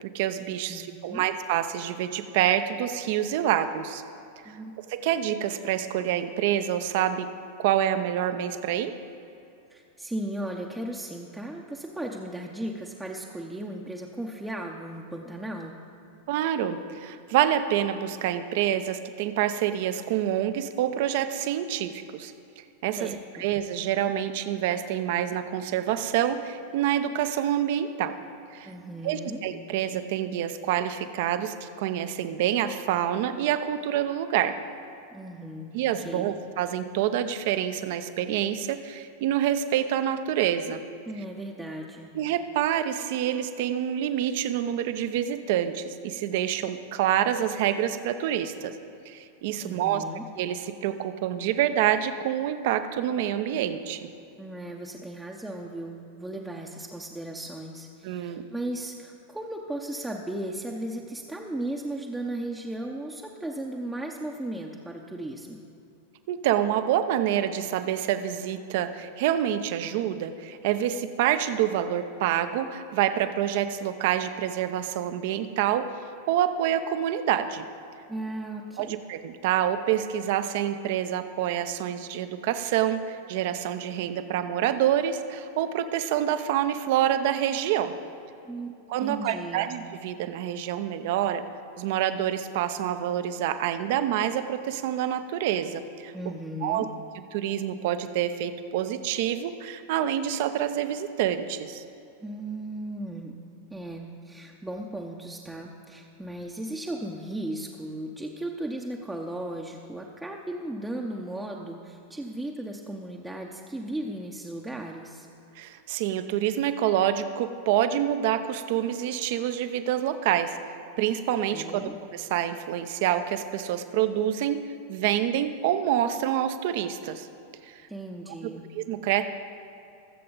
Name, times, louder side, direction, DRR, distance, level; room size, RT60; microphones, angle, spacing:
voice 1, 0.0-4.0 4.9-7.3 7.6-8.9 16.3-22.3 22.8-28.1 28.5-28.7 29.0-34.5 35.7-40.8 42.1-48.7 49.1-50.0 50.4-54.1 58.0-58.4 66.3-76.0 76.3-77.7 78.8-87.9 88.9-91.4 91.8-96.1 96.6-96.8 97.3-101.8 115.6-120.6 121.0-124.6 124.9-127.3 127.6-127.8 128.3-128.4 128.7-129.2, right 11 dB, 50° right, 10 dB, 0.7 m, -27 dB
voice 2, 0.7-1.2 4.4-4.7 9.7-15.8 23.0-23.5 28.7-29.4 35.1-35.8 36.0-36.3 41.1-42.1 49.6-50.2 54.4-65.6 78.1-79.0 88.5-88.7 89.0-89.7 96.1-96.9 102.2-103.4 103.7-115.3 121.5-121.9 127.9-128.7, right 1 dB, 5° right, -1 dB, 0.8 m, -36 dB
21.0 x 7.7 x 3.9 m, 2.7 s
figure-of-eight pair, 90°, 0 cm